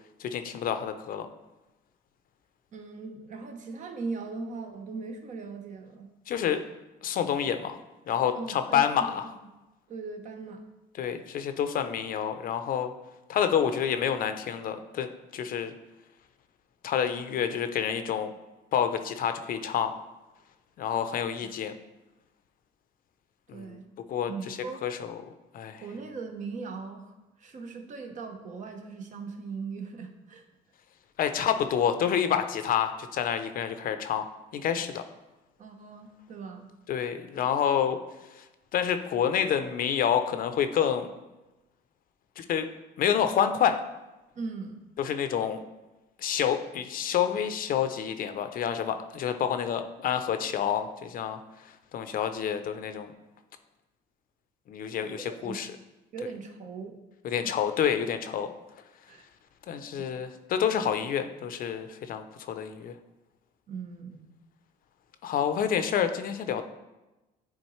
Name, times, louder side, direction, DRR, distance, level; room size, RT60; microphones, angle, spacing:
voice 1, 0.2-1.3 6.3-6.6 7.0-7.8 8.1-9.2 11.0-12.9 13.3-15.7 16.8-18.3 18.7-19.9 20.8-21.7 23.5-23.8 24.1-25.0 25.5-25.8 31.2-34.2 34.5-35.0 36.9-38.0 38.7-41.1 42.4-42.7 43.0-43.8 45.0-45.6 46.2-51.4 51.9-53.1 54.7-55.7 57.2-58.5 59.7-62.9 65.2-66.6, left 8 dB, 55° left, 9 dB, 0.6 m, -28 dB
voice 2, 2.7-6.1 8.3-9.3 9.9-10.6 21.0-21.1 21.4-21.6 23.5-23.8 24.3-24.8 25.8-30.4 34.7-34.9 35.6-36.7 44.3-44.8 55.0-55.6 56.1-56.9 57.4-57.6 59.1-59.3 59.8-60.3 63.7-64.3, right 4 dB, 45° right, 5 dB, 0.9 m, -39 dB
9.5 x 3.9 x 3.1 m, 1.0 s
cardioid pair, 110°, 17 cm